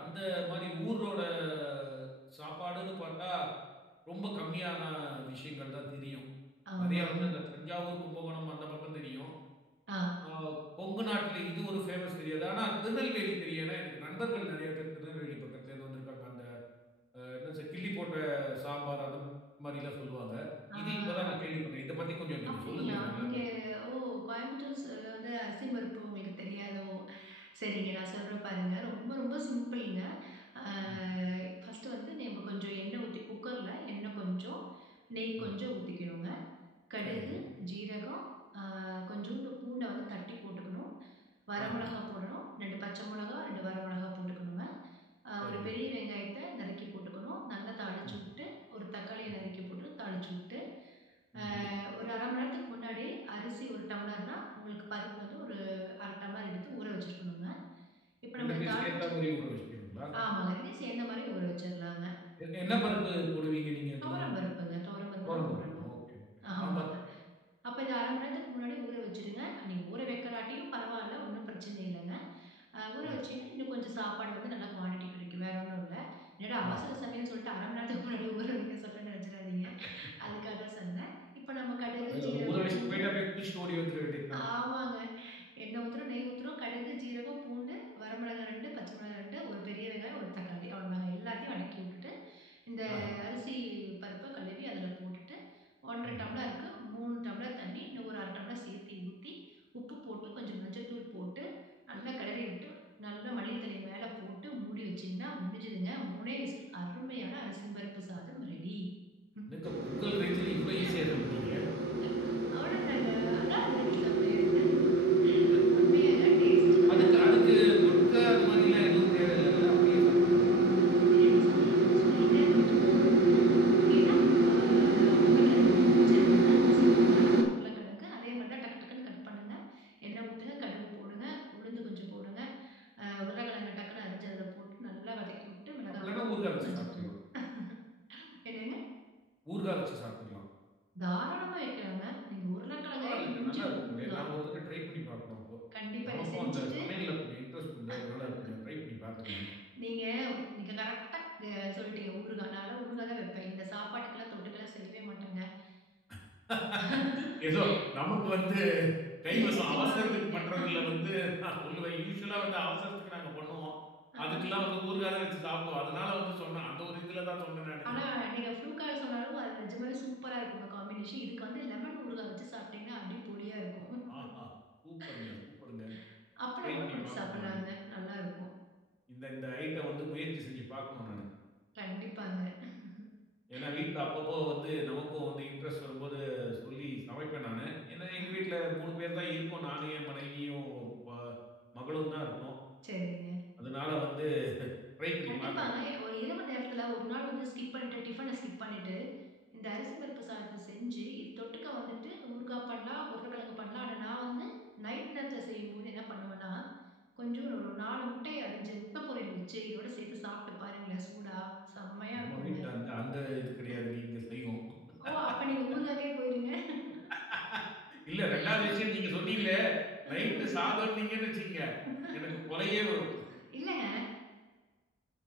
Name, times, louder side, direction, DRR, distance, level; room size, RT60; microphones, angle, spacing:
voice 1, 0.0-3.5 4.1-6.2 6.8-9.3 10.2-16.6 17.1-20.5 20.7-23.4 30.9-31.0 37.0-37.4 41.6-41.7 45.4-45.7 48.0-48.1 51.3-51.6 58.4-60.1 62.4-64.2 65.2-66.2 66.6-66.9 73.0-73.1 76.6-76.8 82.0-84.4 92.9-93.1 96.0-96.3 109.5-111.7 116.9-120.6 136.0-137.1 139.5-140.4 143.0-145.6 146.0-149.5 156.1-156.2 156.5-156.8 157.2-158.9 159.2-163.7 164.2-167.9 174.1-174.5 174.8-175.4 175.6-175.9 176.6-177.6 179.1-181.2 183.5-191.3 191.7-192.5 193.6-194.7 195.0-195.5 212.1-214.6 217.1-217.6 217.9-219.7 220.1-221.7 222.1-223.1, equal, ahead, -7 dB, 2.7 m, -37 dB
voice 2, 6.6-7.4 9.9-10.2 20.7-21.4 22.4-36.4 36.9-41.2 41.5-51.0 51.3-57.6 58.2-59.1 60.1-62.2 64.0-65.8 66.4-67.1 67.6-83.0 84.3-95.4 95.8-101.5 101.9-108.9 109.3-109.5 110.8-111.4 112.0-117.5 121.0-137.8 138.1-138.9 140.9-144.3 145.7-146.9 147.9-148.5 149.2-155.7 156.8-157.8 159.3-161.0 162.3-162.5 164.1-164.7 167.8-174.3 175.0-175.4 175.9-178.5 181.7-183.1 183.5-183.8 188.2-188.4 192.8-193.5 195.3-199.2 199.5-206.7 207.2-212.6 213.7-213.8 215.0-217.1 218.3-218.7 219.3-219.5 220.1-220.7 221.8-222.5 223.3-224.0, right 1 dB, 90° right, -1 dB, 1.5 m, -40 dB
sound 1, 109.7-127.4, right 2 dB, 60° right, 1.0 m, -25 dB
12.0 x 7.1 x 3.4 m, 1.2 s
head